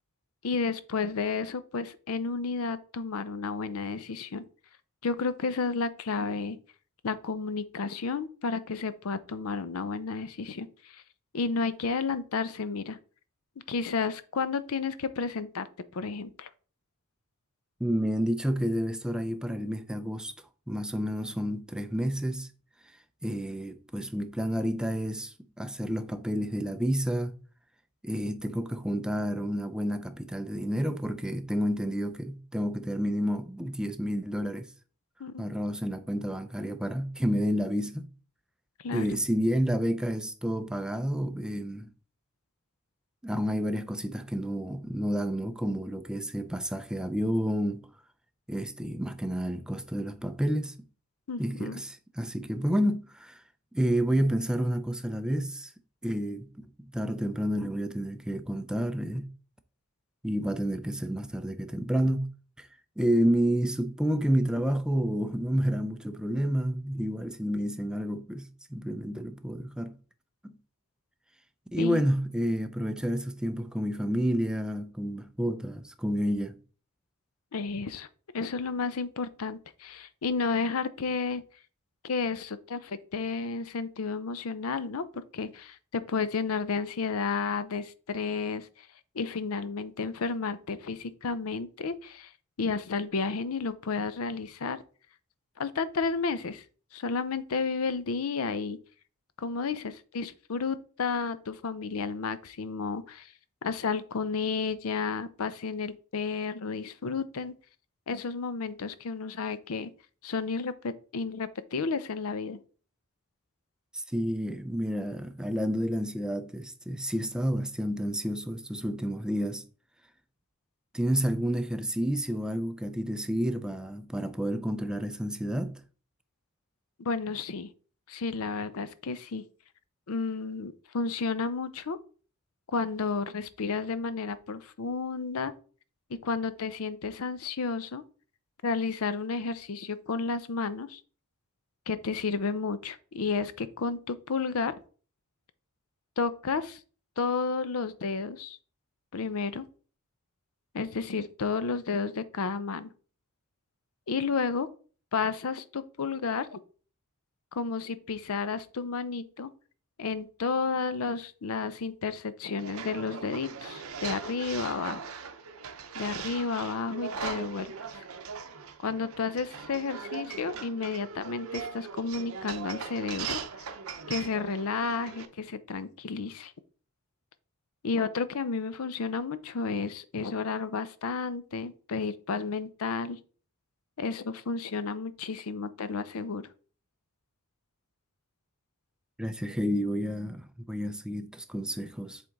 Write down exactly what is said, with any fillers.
y después de eso, pues en unidad tomar una buena decisión. Yo creo que esa es la clave, la comunicación para que se pueda tomar una buena decisión. Y no hay que adelantarse, mira, quizás cuando tienes que presentarte, por ejemplo. Me han dicho que debe estar ahí para el mes de agosto, más o menos son tres meses. Eh, pues mi plan ahorita es hacer los papeles de la visa. Eh, tengo que juntar una buena capital de dinero porque tengo entendido que tengo que tener mínimo diez mil dólares Mm, ahorrados en la cuenta bancaria para que me den la visa. Eh, claro. Si bien la beca es todo pagado, em, aún hay varias cositas que no, no dan, ¿no? Como lo que es el pasaje de avión, este, y más que nada el costo de los papeles. Y que Ujú. así, así que, pues bueno, eh, voy a pensar una cosa a la vez. Eh, tarde o temprano le voy a tener que contar, eh, y va a tener que ser más tarde que temprano. Eh, mi, supongo que mi trabajo no me hará mucho problema. Igual si me dicen algo, pues simplemente lo puedo dejar. Y Y bueno, eh, aprovechar esos tiempos con mi familia, con mis mascotas, con ella. eso, eso es lo más importante. Y no dejar que, que esto te afecte en sentido emocional, ¿no? Porque te puedes llenar de ansiedad, de estrés y finalmente enfermarte físicamente y hasta el viaje ni lo puedas realizar. Faltan tres meses, solamente vive el día y, como dices, disfruta a tu familia al máximo, a sal con ella, pasen el perro, disfruten esos momentos que uno sabe que son irrepe- irrepetibles en la vida. Sí, mira, hablando de la ansiedad, este, sí he estado bastante ansioso estos últimos días. ¿Tienes algún ejercicio o algo que a ti te sirva para poder controlar esa ansiedad? Bueno, sí, sí, la verdad es que sí. Mm, funciona mucho cuando respiras de manera profunda y cuando te sientes ansioso, realizar un ejercicio con las manos que te sirve mucho. Y es que con tu pulgar tocas todos los dedos primero, es decir, todos los dedos de cada mano. Y luego pasas tu pulgar como si pisaras tu manito en todas los- las intersecciones de los deditos, de arriba a abajo, de arriba a abajo y te devuelves. Cuando tú haces ese ejercicio, inmediatamente estás comunicando al cerebro que se relaje, que se tranquilice. Y otro que a mí me funciona mucho es, es orar bastante, pedir paz mental. Eso funciona muchísimo, te lo aseguro. Gracias, Heidi. Voy a, voy a seguir tus consejos.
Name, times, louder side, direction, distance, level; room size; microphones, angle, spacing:
voice 1, 0.4-4.4 5.0-6.6 7.0-10.7 10.9-11.0 11.3-13.0 13.7-15.7 15.9-16.5 35.2-35.4 38.8-39.1 51.3-51.8 71.8-72.0 77.5-78.1 78.3-81.4 82.0-85.0 85.3-88.7 89.1-92.3 92.6-94.8 95.6-96.6 96.9-98.8 99.4-103.3 103.6-107.5 108.1-109.9 110.2-112.6 127.0-127.7 128.1-129.4 130.1-132.0 132.7-135.5 136.1-138.0 138.6-141.0 141.9-144.7 146.2-146.8 147.2-148.6 149.1-149.6 150.7-152.9 154.1-154.7 155.1-156.6 157.5-159.5 160.0-165.0 165.9-167.7 167.9-168.0 168.8-173.4 174.1-176.5 177.8-183.2 184.0-186.5, left 4 dB, 70° left, 0.6 m, -32 dB
voice 2, 17.8-20.3 20.7-22.5 23.2-27.4 28.0-34.7 35.4-38.1 38.9-41.9 43.2-47.8 48.5-50.8 51.4-53.4 53.7-55.7 56.0-59.3 60.2-62.3 62.6-62.7 63.0-69.9 70.4-70.6 71.7-76.6 113.9-119.6 120.9-125.8 189.2-192.2, equal, 5° right, 0.4 m, -30 dB
sound 1, 162.6-175.3, right 6 dB, 70° right, 0.7 m, -39 dB
7.6 x 3.6 x 4.0 m
head